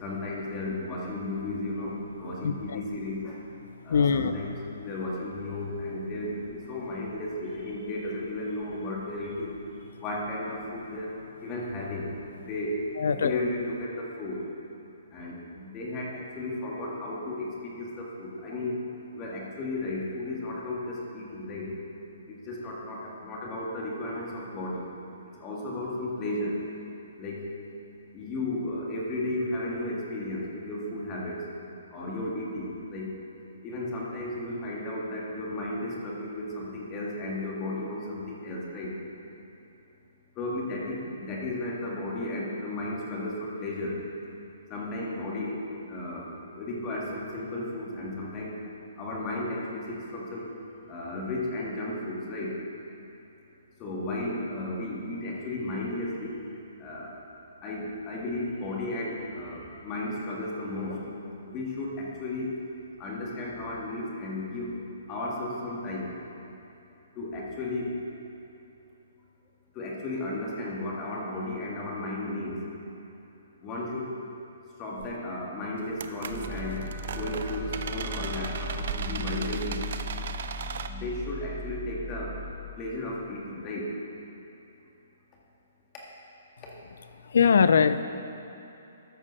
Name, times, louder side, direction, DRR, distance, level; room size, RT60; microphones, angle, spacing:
voice 1, 0.0-3.4 3.8-9.6 10.0-11.1 11.4-14.4 15.1-18.9 19.1-21.7 22.3-24.9 25.3-26.6 27.2-27.5 28.1-31.5 31.9-33.1 33.6-38.9 40.4-44.0 44.7-45.6 45.9-48.6 49.0-50.5 50.9-52.6 53.8-56.4 56.8-57.2 57.6-61.0 61.4-62.6 63.0-64.8 65.1-66.2 67.2-68.0 69.7-72.6 73.6-74.2 74.8-79.9 80.8-82.4 82.8-83.9, left 1 dB, 25° left, -3 dB, 2.0 m, -34 dB
voice 2, 3.9-4.3 13.0-13.3 87.3-88.0, left 6 dB, 70° left, 12 dB, 0.5 m, -21 dB
sound 1, 75.0-75.2 75.8-80.9, right 7 dB, 60° right, 0.5 m, -37 dB
sound 2, 76.3-82.5, left 1 dB, 30° right, 2.4 m, -37 dB
13.5 x 7.1 x 4.2 m, 2.9 s
hypercardioid pair, 135°, 0 cm